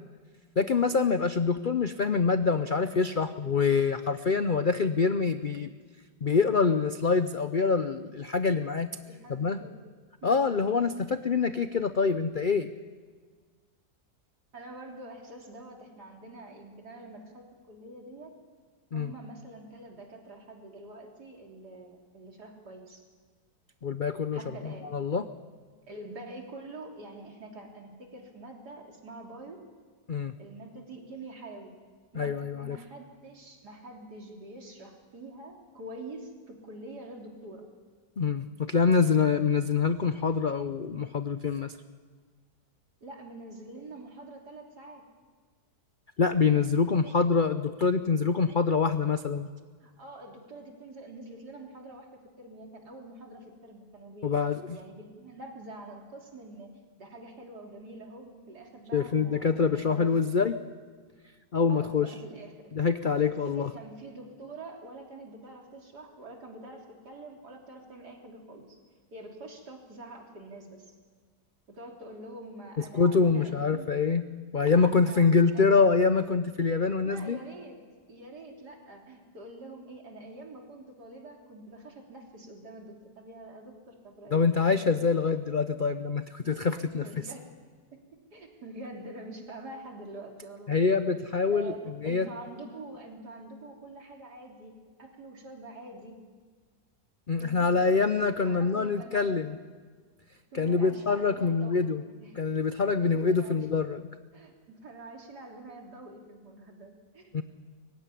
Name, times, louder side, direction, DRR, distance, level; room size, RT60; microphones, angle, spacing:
voice 1, 0.6-5.7 6.2-8.9 9.3-9.6 10.2-12.7 18.9-19.1 23.8-24.4 24.9-25.2 30.1-30.3 32.1-32.8 38.2-41.7 46.2-49.5 54.2-54.8 58.9-60.5 61.5-62.1 62.7-63.7 72.9-74.2 74.5-77.4 84.3-87.0 90.7-91.7 92.0-92.2 97.3-99.5 100.5-102.0 102.4-104.1 107.3-107.4, left 5 dB, 55° left, 10 dB, 0.5 m, -25 dB
voice 2, 9.1-9.8 10.2-10.3 14.5-18.3 18.9-23.0 24.3-25.0 25.8-29.6 30.4-31.7 32.1-32.3 32.6-37.6 43.0-45.0 49.8-54.4 54.7-59.5 59.8-60.2 61.7-62.7 63.4-68.8 69.1-70.9 71.8-73.9 74.7-75.3 75.5-75.9 76.8-77.8 78.1-84.5 84.9-85.0 87.0-87.4 88.3-90.8 91.5-94.7 95.0-96.2 97.4-99.5 100.5-101.9 102.2-102.4 103.0-103.7 104.3-107.4, right 2 dB, 65° right, 1 dB, 3.9 m, -46 dB
23.5 x 16.0 x 9.9 m, 1.5 s
omnidirectional pair, 1.8 m